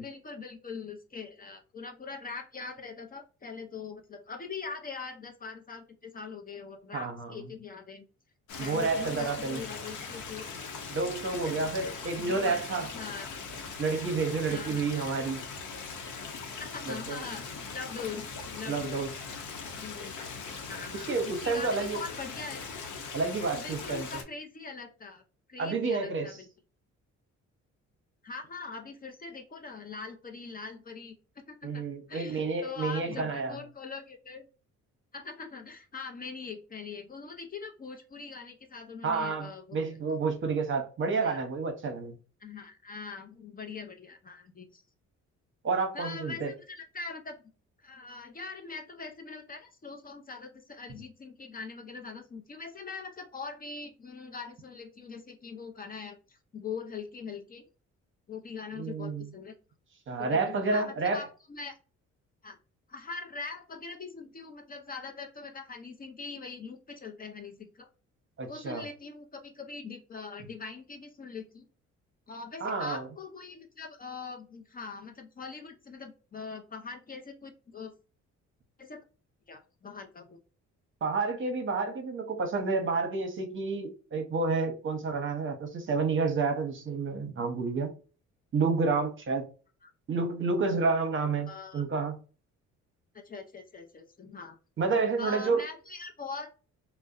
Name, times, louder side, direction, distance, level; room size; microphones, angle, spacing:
voice 1, 0.0-8.0 8.6-10.5 11.4-13.4 14.5-15.2 16.6-19.0 19.7-20.3 20.7-22.6 23.5-25.2 25.5-26.4 28.2-31.2 31.5-34.5 35.1-39.8 41.2-41.4 42.4-44.8 45.9-47.4 47.8-57.7 58.3-59.5 60.2-61.8 62.4-62.6 62.9-67.9 68.4-71.7 72.3-77.9 78.8-79.0 79.5-80.4 89.8-89.9 91.5-91.8 93.2-94.6 95.2-96.5, left 5 dB, 30° left, 0.5 m, -42 dB
voice 2, 6.9-7.3 8.6-9.6 10.9-12.9 13.8-15.4 16.9-17.2 18.6-19.1 20.9-22.0 23.1-24.1 25.6-26.3 31.6-33.6 39.0-42.2 45.6-46.5 58.7-59.3 60.1-61.2 68.4-68.8 72.6-73.1 81.0-87.9 88.5-89.4 90.1-92.2 94.8-95.6, right 4 dB, 40° right, 0.8 m, -30 dB
Stream, 8.5-24.2, left 5 dB, 75° left, 0.7 m, -40 dB
2.5 x 2.0 x 2.3 m
cardioid pair, 90°, 30 cm